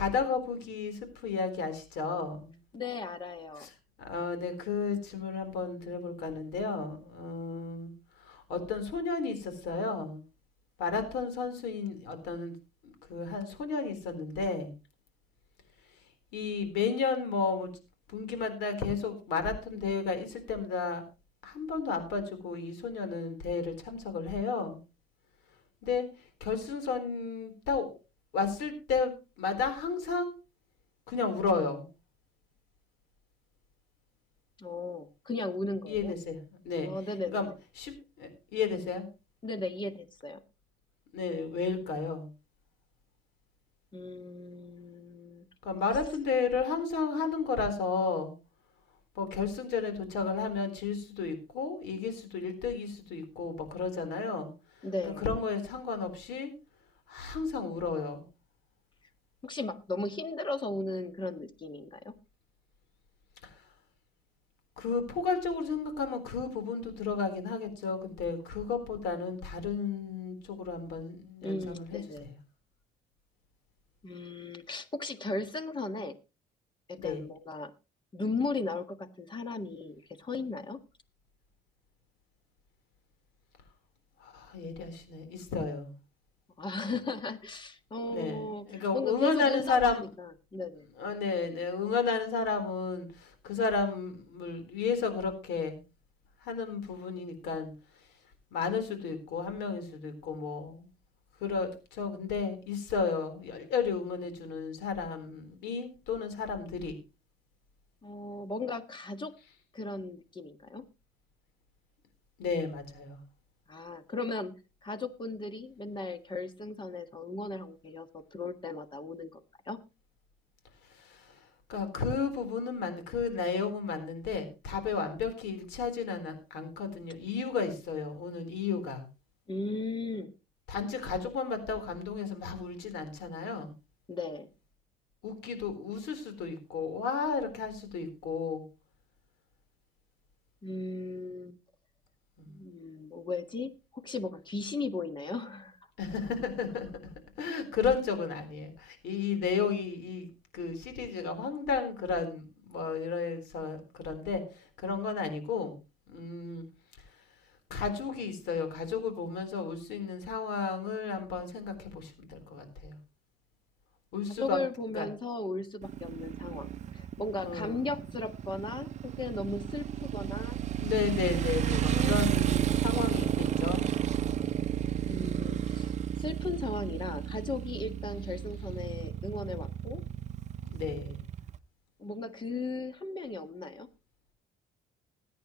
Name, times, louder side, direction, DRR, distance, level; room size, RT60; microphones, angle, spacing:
voice 1, 0.0-2.5 3.6-3.7 4.0-7.9 8.2-10.2 10.8-12.5 12.8-14.7 16.3-17.7 18.1-21.0 21.4-24.8 25.8-26.1 26.4-28.0 28.3-30.3 31.1-31.9 35.9-36.4 36.6-36.9 37.3-37.5 37.8-39.0 41.1-42.3 45.6-48.3 49.2-54.5 55.2-56.5 57.1-58.3 63.4-63.5 64.8-72.0 77.0-77.2 84.2-85.9 88.1-90.1 91.0-95.8 96.4-97.7 98.5-100.9 101.4-107.0 112.4-113.2 121.0-121.4 121.7-129.1 130.7-133.7 135.2-138.6 142.4-142.5 146.0-146.9 147.4-150.3 150.5-155.8 156.1-156.7 157.7-163.0 164.1-164.6 165.0-165.1 167.4-167.8 170.3-170.4 170.8-173.8 180.6-181.3, left 5 dB, 85° left, 8 dB, 3.9 m, -33 dB
voice 2, 2.7-3.7 34.6-36.1 36.8-37.5 39.4-40.4 43.9-45.5 54.8-55.3 59.4-62.1 71.4-72.3 74.0-76.1 76.9-77.7 78.1-80.8 86.6-90.9 108.0-109.3 109.7-110.8 113.7-119.4 119.6-119.8 129.5-130.3 134.1-134.5 140.6-141.6 142.5-145.8 164.4-170.6 171.6-172.2 175.0-175.9 176.2-180.0 182.0-183.9, left 3 dB, 30° left, 9 dB, 1.7 m, -36 dB
Motorcycle, 165.8-181.6, right 10 dB, 45° right, 0.6 m, -32 dB
20.0 x 9.3 x 3.0 m, 0.29 s
cardioid pair, 110°, 17 cm